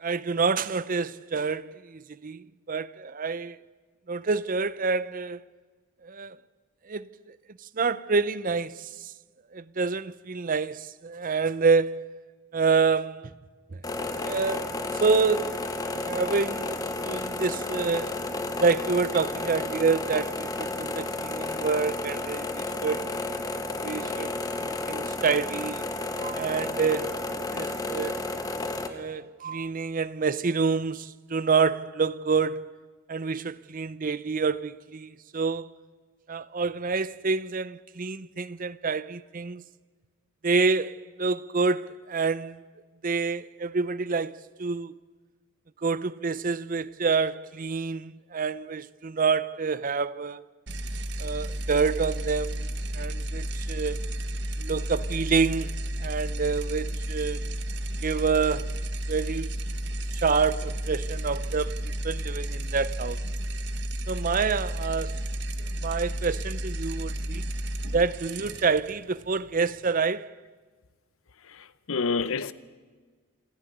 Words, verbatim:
I do not notice dirt easily, but I notice dirt, and uh, uh, it it's not really nice. It doesn't feel nice, and uh, um, uh, so having doing this, uh, like you were talking earlier, that we should do the cleaning work, and uh, we should we should keep things tidy, and uh, this uh, uh, cleaning and messy rooms do not look good, and we should clean daily or weekly. So uh, organize things and clean things and tidy things, they look good, and they everybody likes to go to places which are clean and which do not uh, have uh, uh, dirt on them, and which uh, look appealing, and uh, which uh, give a very sharp impression of the people living in that house. So my uh, my question to you would be that, do you tidy before guests arrive? Mm, it's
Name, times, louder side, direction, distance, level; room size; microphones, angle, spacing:
voice 1, 0.0-3.6 4.1-5.4 6.0-6.4 6.9-7.4 7.7-9.1 9.5-12.0 12.5-13.3 13.7-13.8 14.2-14.7 15.0-15.6 16.0-18.2 18.6-23.0 23.8-24.3 24.6-25.9 26.2-27.3 27.5-28.2 28.9-32.8 33.1-35.7 36.3-39.6 40.4-42.6 43.0-44.9 45.8-50.4 51.2-52.7 52.9-54.0 54.6-57.4 58.0-58.7 59.1-59.5 60.1-61.8 62.0-63.2 64.1-65.2 65.8-67.5 67.9-70.3, right 4 dB, 40° right, 0.6 m, -27 dB
sound 1, 13.8-28.9, left 2 dB, 20° left, 1.3 m, -32 dB
sound 2, 50.7-69.9, right 1 dB, 55° right, 1.3 m, -32 dB
voice 2, 71.5-72.5, left 4 dB, 80° left, 0.8 m, -28 dB
27.0 x 11.5 x 9.5 m
head